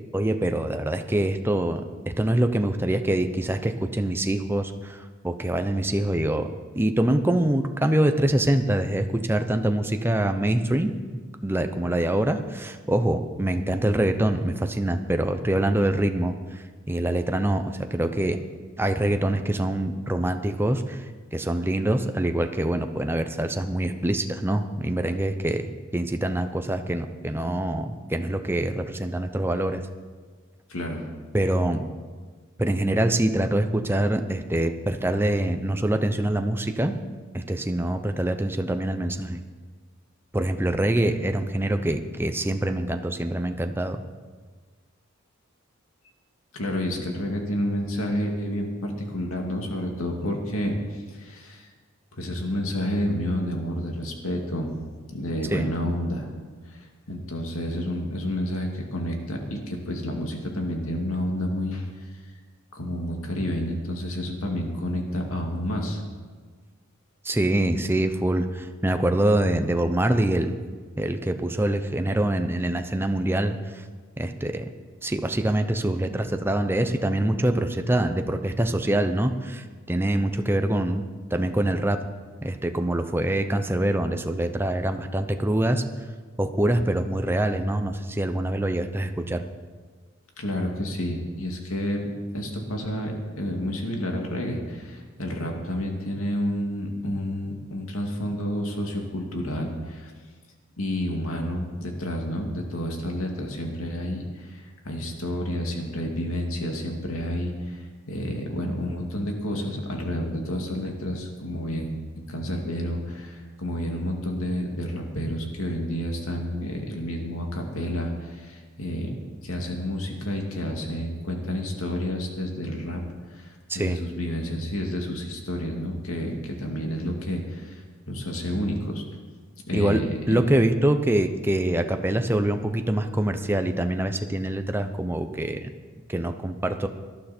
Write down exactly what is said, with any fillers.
Oye, pero la verdad es que esto, esto no es lo que me gustaría que quizás que escuchen mis hijos o que bailen mis hijos. Y, yo, y tomé un, como un cambio de trescientos sesenta, dejé de escuchar tanta música mainstream la- como la de ahora. Ojo, me encanta el reggaetón, me fascina, pero estoy hablando del ritmo y la letra no. O sea, creo que hay reggaetones que son románticos, que son lindos, al igual que, bueno, pueden haber salsas muy explícitas, ¿no? Y merengues que, que incitan a cosas que no, que no, que no es lo que representan nuestros valores. Claro. Pero, pero en general sí trato de escuchar, este, prestarle no solo atención a la música, este, sino prestarle atención también al mensaje. Por ejemplo, el reggae era un género que, que siempre me encantó, siempre me ha encantado. Claro, y es que el reggae tiene un mensaje bien particular, ¿no? Sobre todo porque pues es un mensaje de unión, de amor, de respeto, de buena Sí, onda. Entonces es un, es un mensaje que conecta y que pues la música también tiene una onda muy, como muy caribeña, entonces eso también conecta aún más. sí, sí, full. Me acuerdo de, de Bob Marley, el, el que puso el género en, en la escena mundial. Este, sí, básicamente sus letras se trataban de eso y también mucho de protesta, de protesta social, ¿no? Tiene mucho que ver con, también con el rap, este, como lo fue Canserbero, donde sus letras eran bastante crudas, oscuras, pero muy reales, ¿no? No sé si alguna vez lo llegaste a escuchar. Claro que sí, y es que esto pasa eh, muy similar al reggae. El rap también tiene un, un, un trasfondo sociocultural y humano detrás, ¿no? De todas estas letras. Siempre hay, hay historias, siempre hay vivencias, siempre hay, eh, bueno, un montón de cosas alrededor de todas estas letras, como bien Canserbero, como bien un montón de, de raperos que hoy en día están, eh, el mismo a capela, eh, que hacen música y que hacen, cuentan historias desde el rap, desde sus Sí. vivencias y desde sus historias, ¿no? Que, que también es lo que los hace únicos. Igual lo que he Eh, visto que, que Acapella se volvió un poquito más comercial y también a veces tiene letras como que, que no comparto.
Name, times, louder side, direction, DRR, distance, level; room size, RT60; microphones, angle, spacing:
voice 1, 0.1-6.5 6.7-10.9 11.4-18.4 18.8-21.0 21.3-25.7 25.9-29.8 31.3-31.8 32.6-37.0 37.3-39.4 40.3-44.0 55.5-55.7 67.2-70.5 71.0-73.8 74.2-74.6 75.0-82.0 82.4-85.8 86.4-89.5 123.7-124.0 129.7-130.0 130.3-135.7 136.1-136.9, right 1 dB, 10° right, 7 dB, 0.7 m, -25 dB
voice 2, 30.7-31.1 46.5-51.7 52.2-54.8 55.1-56.3 56.7-62.1 62.7-66.0 90.4-92.0 92.3-100.1 100.8-111.9 112.2-123.0 123.3-127.8 128.1-129.0 129.7-130.4, equal, 85° left, 1 dB, 2.4 m, -30 dB
18.5 x 12.0 x 4.4 m, 1.5 s
head